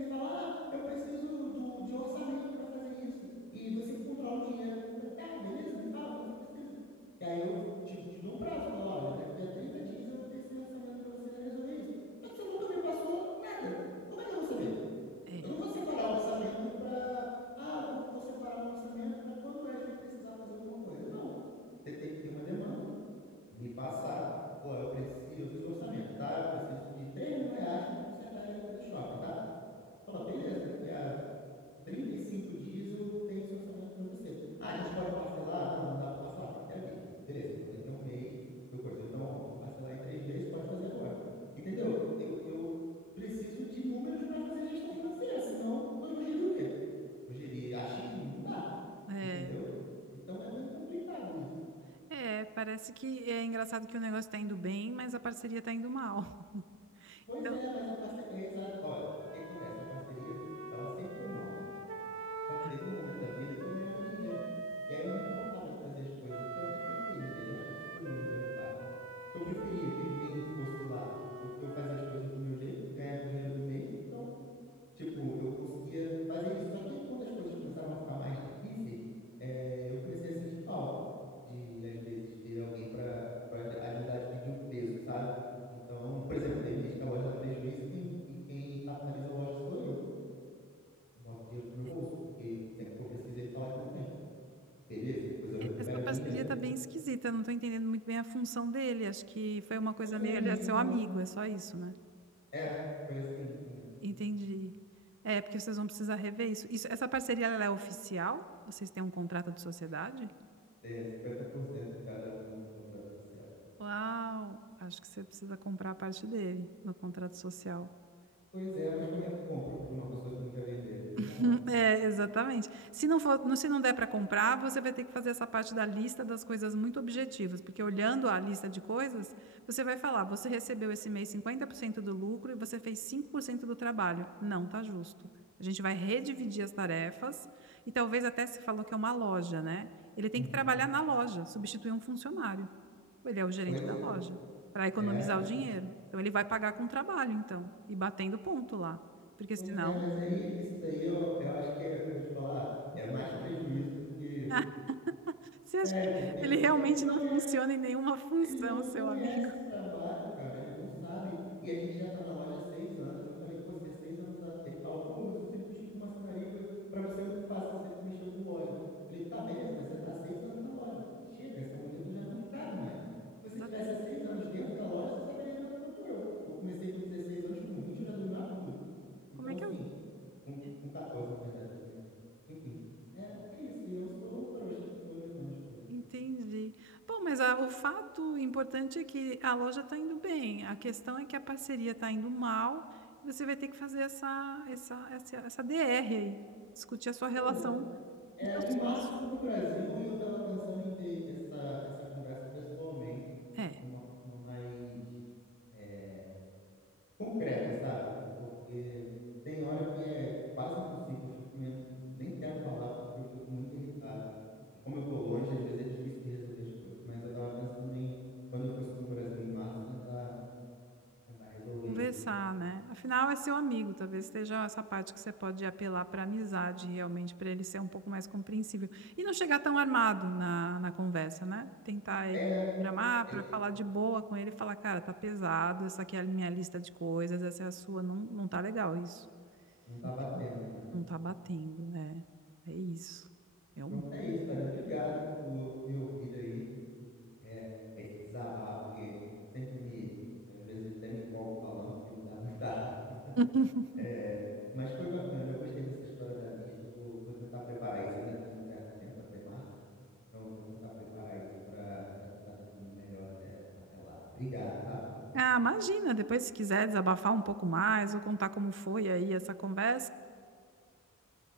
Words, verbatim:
Você fala, ah, eu preciso do, de orçamento para fazer isso. E você controla o dinheiro. Tá, beleza, me fala, você precisa. E aí eu te, te dou um prazo, falo, olha, daqui a trinta dias eu vou ter esse orçamento para você resolver isso. Mas você nunca me passou nada. Como é que eu vou saber? Eu não vou separar o orçamento para. Ah, vou separar o orçamento para quando é que eu precisar fazer alguma coisa. Não. Você tem que ter uma demanda. Me passar. Pô, eu preciso, eu fiz o orçamento, tá? Eu preciso de três mil reais para consertar a rede do shopping, tá? Fala, beleza, daqui a trinta e cinco dias eu tenho esse orçamento para você. Ah, a gente pode parcelar? Não, não dá para parcelar, porque é aqui. Beleza, eu vou ter um mês, eu coisa. Então, parcelar em três vezes, pode fazer agora. Entendeu? Eu, eu preciso de números para fazer gestão financeira, senão eu vou gerir o quê? Vou gerir achismo? Não dá. É. Entendeu? Então é muito complicado isso. É, parece que é engraçado que o negócio está indo bem, mas a parceria está indo mal. Pois então... é, mas a parceria, sabe? Olha, o que acontece? A parceria, ela sempre foi mal. Só que desde o momento da vida, eu ganhava dinheiro. E aí eu não importava fazer as coisas, porque eu preferia, entendeu? Eu preferia que ele mesmo fosse lá, porque eu fazia as coisas do meu jeito, ganhava dinheiro do mês, então, tipo, eu conseguia fazer isso. Só que quando as coisas começaram a ficar mais difíceis, é, eu comecei a sentir falta de, às vezes, ter alguém para ajudar a dividir o peso, sabe? Então, por exemplo, tem mês que a loja dá prejuízo e quem capitaliza a loja sou eu. Boto dinheiro no meu bolso, porque sempre que eu preciso ele fala que não tem. Beleza? Depois eu Essa parceria tá bem esquisita, eu não tô entendendo muito bem a função dele. Acho que foi uma coisa meio, ele é seu amigo, é só isso, né? É, foi assim. Entendi. É, porque vocês vão precisar rever isso. isso essa parceria, ela é oficial? Vocês têm um contrato de sociedade? É, cinquenta por cento cada um no contrato social. Uau! Acho que você precisa comprar a parte dele no contrato social. Pois é, mas como é que compra para uma pessoa que não quer vender? É, exatamente. Se não, for, se não der para comprar, você vai ter que fazer essa parte da lista das coisas muito objetivas, porque olhando a lista de coisas, você vai falar, você recebeu esse mês cinquenta por cento do lucro e você fez cinco por cento do trabalho. Não, tá justo. A gente vai redividir as tarefas e talvez até se falou que é uma loja, né? Ele tem que trabalhar na loja, substituir um funcionário. Ele é o gerente da loja, para economizar é. o dinheiro. Então, ele vai pagar com trabalho, então, e batendo ponto lá, porque senão... Mas aí, isso daí, eu, eu acho que, é, eu te falar, é mais prejuízo do que... Você acha é, que ele realmente não funciona em nenhuma função, seu amigo? Esse trabalho, cara, ele não sabe, e a gente já está na loja há seis anos, eu falei, pô, você seis anos atrás, algumas eu sempre tive uma maçonaria para você muito fácil, você sempre mexeu com loja. Eu falei, tá beleza, mas você está seis anos na loja, chega, esse momento já não cabe mais. Se você tivesse seis anos dentro da loja, você saberia mais do que eu. Eu comecei com dezesseis anos, com vinte já dominava tudo. Como é que eu... Com, com catorze, na verdade. Enfim, é, é isso, eu sou trouxa, Entendi. Bom, mas a, o fato importante é que a loja está indo bem. A questão é que a parceria está indo mal. Você vai ter que fazer essa, essa, essa, essa D R aí, discutir a sua relação. É, o máximo do Brasil, eu estava pensando em ter essa, essa conversa pessoalmente. É. Uma, uma mais é, concreta, sabe? Porque tem hora que é quase impossível, eu fico, nem quero falar, porque eu fico muito irritado. Como eu estou longe, às vezes é difícil de resolver as coisas, mas eu estava pensando em, quando eu fosse para o Brasil em março, tentar, tentar resolver. Conversar, né? Afinal, é seu amigo, talvez esteja essa parte que você pode apelar para a amizade, realmente, para ele ser um pouco mais compreensível. E não chegar tão armado na, na conversa, né? Tentar ele programar para falar de boa com ele e falar, cara, tá pesado, essa aqui é a minha lista de coisas, essa é a sua, não, não tá legal isso. Não tá batendo. Não tá batendo, né? É isso. É, um... então, é isso, cara. Obrigado por me ouvir aí. É, esse desabafo, porque sempre me, às vezes até me empolgo falando, porque não dá muito é, mas foi bacana, eu gostei dessa história da lista. Vou, vou tentar preparar isso, né? Não quero tempo até março. Então, vou tentar preparar isso para estar tudo melhor até lá. Obrigado, tá? Ah, imagina, depois se quiser desabafar um pouco mais ou contar como foi aí essa conversa.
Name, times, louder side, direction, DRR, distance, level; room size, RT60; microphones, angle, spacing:
voice 1, 0.0-3.2 3.5-6.7 7.2-11.9 12.2-13.7 14.1-14.7 15.4-17.3 17.6-21.3 21.9-22.8 23.5-24.3 24.6-29.4 30.1-31.2 31.9-36.9 37.3-38.3 38.7-41.1 41.6-42.7 43.2-46.7 47.3-48.6 49.2-49.7 50.1-51.5 57.3-59.0 59.3-60.4 60.7-61.5 62.7-64.4 64.9-67.6 67.9-68.7 69.3-71.1 71.4-74.2 75.0-79.0 79.4-80.9 81.4-85.3 85.7-88.1 88.5-90.0 91.1-92.0 92.4-94.0 94.9-96.4 100.0-101.0 102.5-102.7 103.1-103.9 110.8-113.0 113.3-113.4 118.5-121.5 140.3-140.7 143.7-144.0 145.0-145.3 149.6-152.7 152.9-154.5 155.8-156.5 156.7-157.4 158.4-159.4 159.7-161.3 161.6-166.6 166.9-168.7 169.1-171.0 171.4-173.0 173.4-178.7 179.4-179.8 180.5-181.9 182.6-182.8 183.1-185.8 197.4-197.7 198.4-203.2 203.8-204.0 204.2-205.0 205.7-206.2 207.2-208.1 208.4-209.1 209.4-214.2 214.9-218.1 218.5-220.4 221.3-222.0 232.3-232.7 233.3-233.4 239.9-240.8 243.9-246.6 247.4-247.7 248.0-249.2 249.5-250.1 250.4-252.9 254.0-254.4 254.7-259.6 260.3-263.6 263.9-265.0, left 1 dB, 45° left, -6 dB, 7.5 m, -39 dB
voice 2, 49.1-49.6 52.1-56.6 57.0-57.6 62.6-62.8 69.4-69.6 96.1-101.9 104.0-104.7 105.2-110.3 113.8-117.9 121.2-135.1 135.6-137.3 137.7-139.9 140.2-142.7 143.2-144.4 144.7-149.0 149.4-150.0 154.5-155.0 155.7-155.9 156.4-159.5 173.6-174.0 179.4-179.8 180.7-180.8 185.9-192.8 193.2-196.4 196.7-197.8 198.8-198.9 203.5-203.8 221.9-232.4 232.8-239.2 240.3-240.4 240.9-242.2 242.7-243.2 243.8-244.1 253.4-254.1 265.3-270.1, right 4 dB, 60° right, 13 dB, 0.7 m, -34 dB
Wind instrument woodwind instrument, 59.2-65.6 66.3-72.3, right 3 dB, 75° right, 2.0 m, -43 dB
26.0 x 24.5 x 6.8 m, 2.2 s
head